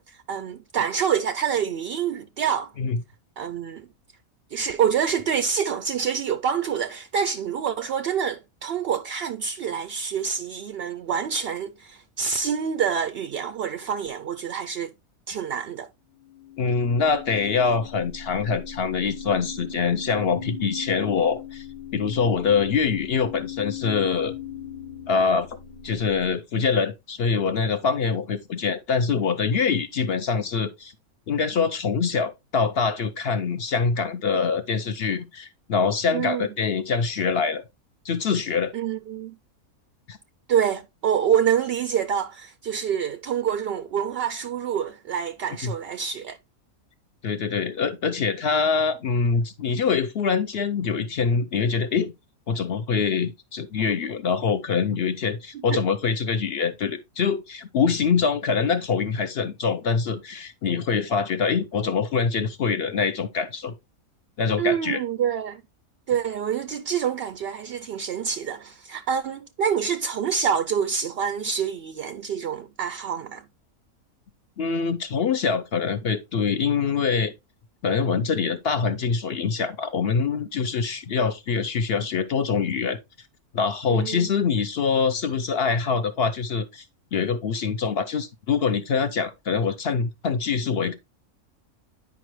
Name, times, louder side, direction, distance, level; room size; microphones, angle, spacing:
voice 1, 0.0-2.7 3.4-3.9 4.5-14.9 15.3-15.9 36.1-36.5 38.7-39.4 40.5-46.4 55.7-55.8 64.6-65.6 66.1-73.4 83.9-84.3, right 7 dB, 75° right, 0.5 m, -26 dB
sound 1, 16.2-26.3, left 7 dB, 15° left, 0.8 m, -38 dB
voice 2, 16.6-21.7 21.9-24.3 25.1-25.6 25.8-30.9 31.3-37.6 38.0-38.7 40.1-40.2 45.6-45.7 47.2-52.1 52.5-63.7 64.4-65.0 74.6-77.3 77.8-83.0 83.5-86.8 87.1-90.9, left 5 dB, 65° left, 0.6 m, -24 dB
9.4 x 5.1 x 3.1 m
omnidirectional pair, 1.5 m